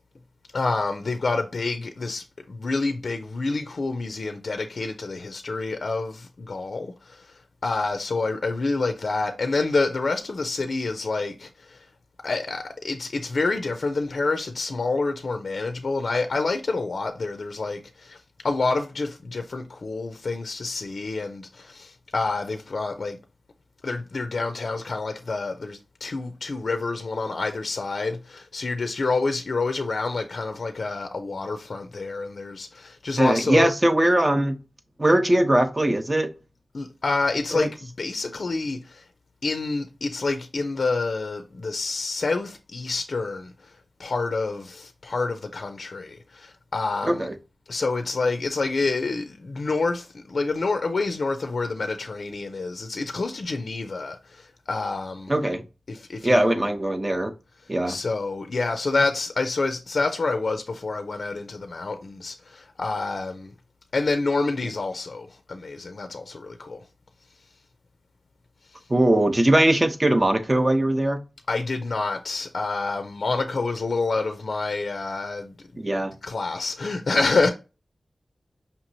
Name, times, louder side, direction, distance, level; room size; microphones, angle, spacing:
voice 1, 0.5-11.8 12.2-18.2 18.4-23.2 23.8-33.7 36.7-39.0 39.4-43.7 44.0-47.3 47.7-55.3 55.9-56.7 57.9-63.5 63.9-66.8 71.5-75.5 76.2-77.5, left 3 dB, 65° left, 0.4 m, -28 dB
voice 2, 33.2-34.6 35.0-36.3 37.5-37.7 47.0-47.3 55.3-55.6 56.2-57.3 57.7-58.0 68.9-71.2 75.8-76.1, right 1 dB, 25° right, 0.7 m, -20 dB
5.4 x 2.9 x 2.6 m
wide cardioid pair, 70°, 0 cm